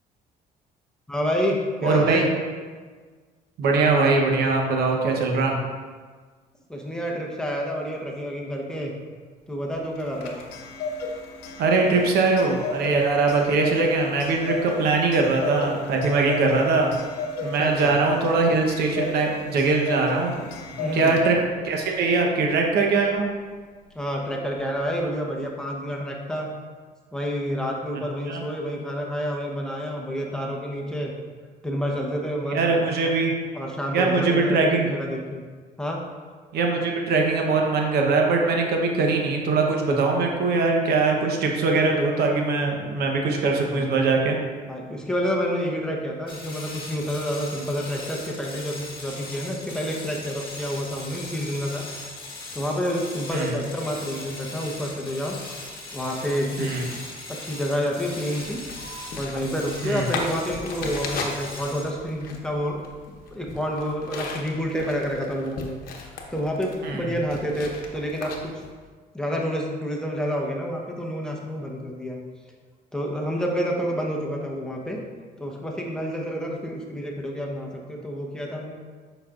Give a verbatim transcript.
हाँ भाई, क्या और हाल है। भाई। बढ़िया भाई बढ़िया, आप बताओ क्या चल रहा। कुछ नहीं यार, ट्रिप से आया था बढ़िया, ट्रैकिंग वैकिंग करके। तू बता, तू क्या कर रहा है। अरे ट्रिप से आए हो? अरे यार आप अकेले चले गए, मैं भी ट्रिप का प्लान ही कर रहा था, पैकिंग वैकिंग कर रहा था। अच्छा मैं जा अच्छा। रहा हूँ थोड़ा हिल स्टेशन टाइप जगह जा रहा हूँ। क्या हम्म। ट्रिप कैसे रही है आपकी, ट्रैक करके आए हो? हाँ, ट्रैक करके आया था भाई, बढ़िया बढ़िया, पाँच दिन का ट्रैक था। वहीं रात में ऊपर वहीं अच्छा। सोए, वहीं खाना खाया, वहीं बनाया बढ़िया तारों के नीचे। दिन भर चलते थे मस्त। यार मुझे भी और शाम को यार मुझे भी रिटर्न किया ट्रैकिंग जगह देख के। हाँ। यार मुझे भी ट्रैकिंग का बहुत मन कर रहा है, बट मैंने कभी करी नहीं। थोड़ा कुछ बताओ मेरे को यार, क्या है, कुछ टिप्स वगैरह दो ताकि मैं मैं भी कुछ कर सकूँ इस बार जाके। हाँ, इसके पहले तो मैंने एक ही ट्रैक किया था, इसमें मतलब कुछ नहीं होता था ज़्यादा, सिंपल सा ट्रैक था। इसके पहले जो जो अभी किया ना, इसके पहले एक ट्रैक किया था, किया हुआ था हमने, तीन दिन का था। तो वहाँ पे सिंपल सा ट्रैक हम्म। था, मात्र एक दिन का था। ऊपर चले जाओ, वहाँ पे एक हम्म। अच्छी जगह जाती है प्लेन सी। बस वहीं पर रुक के, और पहले वहाँ पे एक हॉट वाटर स्प्रिंग का वो एक पॉन्ड, वो मतलब स्विमिंग पूल टाइप अलग रखा था उन लोगों ने। तो वहाँ पे बढ़िया हम्म। नहाते थे। तो लेकिन अब कुछ ज़्यादा टूरिस्ट टूरिज्म ज़्यादा हो गया ना वहाँ पे, तो उन लोगों ने आजकल वो बंद कर दिया है। तो हम जब गए तब तक तो बंद हो चुका था वो वहाँ पे। तो उसके पास एक नल चलता रहता था, उसके उसके नीचे खड़े होकर आप नहा सकते हो, तो वो किया था हमने।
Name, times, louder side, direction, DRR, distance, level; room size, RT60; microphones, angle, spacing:
voice 1, 1.1-2.3 6.7-8.9 9.5-10.4 16.3-16.4 17.4-17.9 20.8-21.1 23.9-26.5 27.1-31.1 31.6-33.1 33.5-35.4 35.8-36.0 43.6-43.9 44.7-51.9 52.5-55.4 55.9-57.0 57.4-58.6 59.2-62.8 63.3-65.7 66.3-68.6 69.1-72.2 72.9-75.0 75.4-78.7, equal, 5° left, -2 dB, 0.9 m, -29 dB
voice 2, 1.8-2.2 3.6-5.6 11.6-16.9 17.4-20.5 20.9-21.4 21.6-23.3 28.3-28.4 32.5-33.4 33.9-34.9 36.5-44.4 53.3-53.5 56.6-56.9 59.8-60.1 66.8-67.1, right 3 dB, 70° right, 1 dB, 1.0 m, -22 dB
Clock, 10.0-21.6, left 3 dB, 90° left, 0.9 m, -34 dB
sound 1, 46.3-62.0, left 2 dB, 30° left, 1.7 m, -39 dB
sound 2, 58.4-68.7, left 3 dB, 60° left, 0.9 m, -37 dB
7.2 x 5.4 x 2.5 m, 1.5 s
cardioid pair, 110°, 17 cm